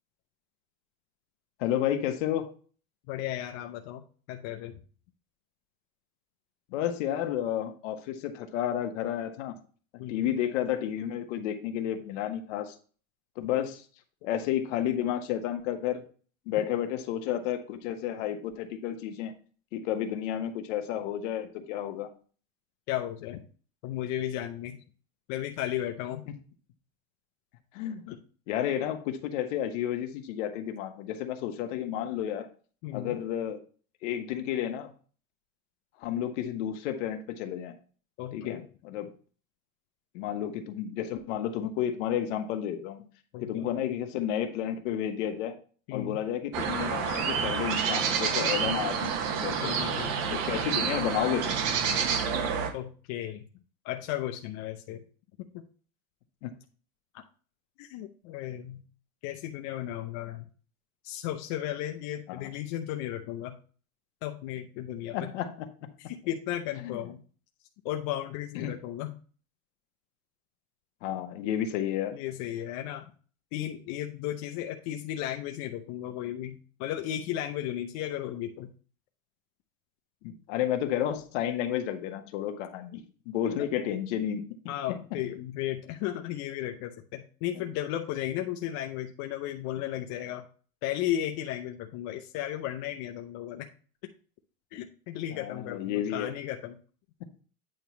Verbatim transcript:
Hello भाई, कैसे हो? बढ़िया यार। आप बताओ क्या कर रहे हो। बस यार, अ, ऑफिस से थका आ रहा घर आया था। हम्म। टीवी देख रहा था, टीवी में भी कुछ देखने के लिए मिला नहीं खास। तो बस ऐसे ही खाली दिमाग शैतान का घर। बैठे बैठे सोच रहा था कुछ ऐसे हाइपोथेटिकल चीजें कि कभी दुनिया में कुछ ऐसा हो जाए तो क्या होगा। क्या हो जाए अब मुझे भी जानने। मैं भी खाली बैठा हूँ। यार ये ना कुछ कुछ ऐसे अजीब अजीब सी चीजें आती है दिमाग में। जैसे मैं सोच रहा था कि मान लो यार, हम्म। अगर अ, एक दिन के लिए ना हम लोग किसी दूसरे प्लेनेट पे चले जाएं। ठीक ओके। है, मतलब मान लो कि तुम, जैसे मान लो तुम्हें कोई, तुम्हारे एग्जांपल दे देता हूँ कि ओके। तुमको ना एक ऐसे नए प्लेनेट पे भेज दिया जाए और हम्म। बोला जाए कि तुमने ना वहाँ की पहले इंसान जैसे एडम आदम वैसे तो कैसी दुनिया बनाओगे तुम? ओके। अच्छा क्वेश्चन है वैसे। अरे, कैसी दुनिया बनाऊंगा मैं। सबसे पहले ये हाँ। रिलीजन तो नहीं रखूंगा अपनी एक दुनिया में। इतना कंफर्म। और बाउंड्रीज नहीं रखूंगा। हाँ, ये भी सही है यार। ये सही है है ना। तीन ये दो चीजें। तीसरी लैंग्वेज नहीं रखूंगा कोई भी। मतलब एक ही लैंग्वेज होनी चाहिए अगर होगी तो। अरे मैं तो कह रहा हूँ साइन लैंग्वेज रख देना, छोड़ो कहानी। बोलने का टेंशन ही हाँ नहीं। ग्रेट। ये भी रख कर सकते हैं। नहीं फिर डेवलप हो जाएगी ना दूसरी लैंग्वेज, कोई ना कोई बोलने लग जाएगा। पहली एक ही लैंग्वेज रखूंगा, इससे आगे बढ़ना ही नहीं है तुम लोगों ने। पहली खत्म हाँ, कर ये दूंगा, भी है। कहानी खत्म।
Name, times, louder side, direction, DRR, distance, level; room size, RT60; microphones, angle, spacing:
voice 1, 1.6-2.5 6.7-9.6 10.1-12.7 13.4-13.8 14.2-16.0 16.5-19.3 19.7-22.1 27.7-28.0 28.5-32.5 32.9-33.6 34.0-34.9 36.0-37.8 38.3-39.1 40.1-43.1 43.4-45.5 45.9-49.8 50.3-51.5 56.4-56.5 62.3-62.5 65.1-65.7 66.8-67.0 68.5-68.8 71.0-72.2 80.2-84.5 84.9-85.0 95.3-96.3, left 10 dB, 60° left, 6 dB, 1.2 m, -31 dB
voice 2, 3.1-4.0 4.3-4.7 10.0-10.3 22.9-23.4 23.8-24.8 25.3-26.3 28.1-28.2 32.8-33.2 38.2-38.7 43.3-43.7 45.9-46.2 49.6-50.2 52.7-53.5 53.8-55.0 55.5-55.6 57.1-57.2 57.8-58.8 59.2-60.5 61.0-63.6 64.2-65.3 66.0-67.2 67.8-69.1 72.1-73.1 73.5-78.7 84.7-90.4 90.8-93.7 94.7-96.8, left 12 dB, 40° left, 3 dB, 0.6 m, -35 dB
sound 1, 46.5-52.7, right 6 dB, 50° right, 1.2 m, -28 dB
9.0 x 3.1 x 5.7 m, 0.40 s
supercardioid pair, 155°, 42 cm